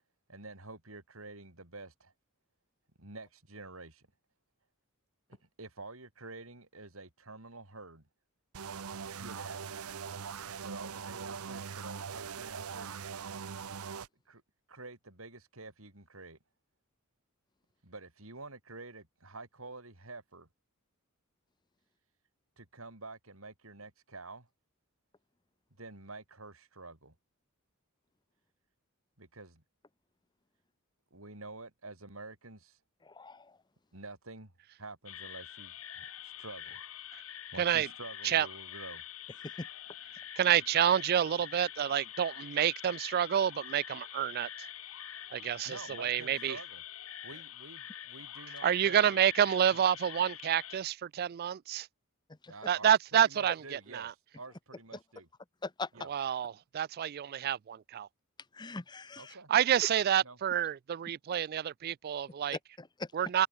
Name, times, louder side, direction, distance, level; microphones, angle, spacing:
voice 1, 0.3-2.1 3.0-4.1 5.4-8.1 9.1-9.8 10.6-12.9 14.3-14.4 14.7-16.4 17.8-20.5 22.6-24.5 25.8-27.1 29.2-29.6 31.1-32.8 33.9-34.5 34.8-36.8 37.5-39.0 45.6-46.8 47.2-49.2 49.7-49.8 52.5-55.3 55.9-56.1 59.2-59.5 60.2-60.4, right 3 dB, 70° right, 5.0 m, -48 dB
sound 1, 8.5-14.1, right 6 dB, 85° right, 0.8 m, -41 dB
voice 2, 33.0-33.6 39.6-39.7 52.4-52.5 55.6-55.9 58.5-59.3 62.5-63.1, left 3 dB, 20° left, 0.7 m, -41 dB
sound 2, 35.1-50.8, left 10 dB, 75° left, 7.0 m, -46 dB
voice 3, 40.4-44.7 45.3-46.6 48.6-51.9 52.7-54.1 56.1-58.1 59.5-62.6 63.1-63.5, right 9 dB, 45° right, 0.3 m, -29 dB
head